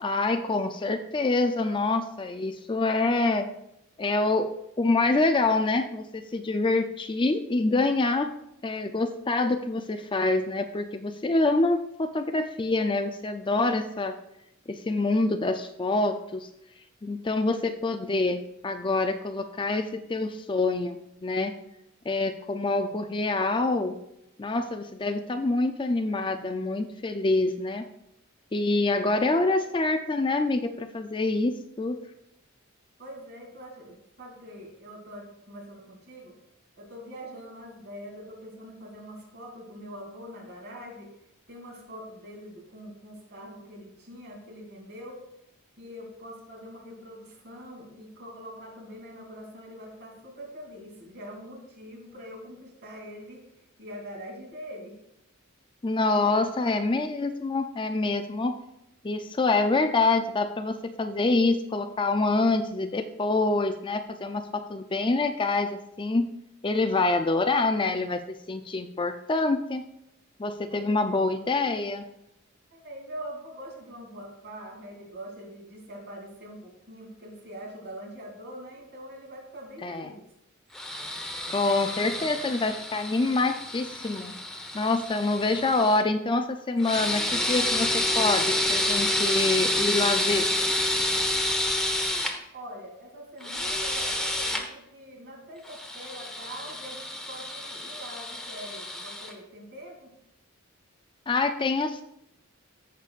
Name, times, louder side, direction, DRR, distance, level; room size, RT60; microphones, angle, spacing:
voice 1, 0.0-3.5 4.0-8.3 8.6-14.2 14.7-16.5 17.0-21.5 22.1-23.9 24.4-27.9 28.5-32.0 55.8-58.6 59.0-66.3 66.6-69.9 70.4-72.1 79.8-80.1 81.5-84.3 84.7-90.5 101.3-102.0, left 3 dB, 20° left, 7 dB, 0.4 m, -26 dB
voice 2, 33.0-36.3 36.8-41.1 41.5-45.2 45.8-53.4 53.8-54.9 70.7-71.3 72.7-80.2 92.5-100.1, equal, 50° right, -1 dB, 2.9 m, -43 dB
sound 1, 80.7-86.0 86.8-92.3 93.4-94.6 95.7-99.3, left 1 dB, 5° left, 1.0 m, -29 dB
14.5 x 6.7 x 2.4 m, 0.81 s
head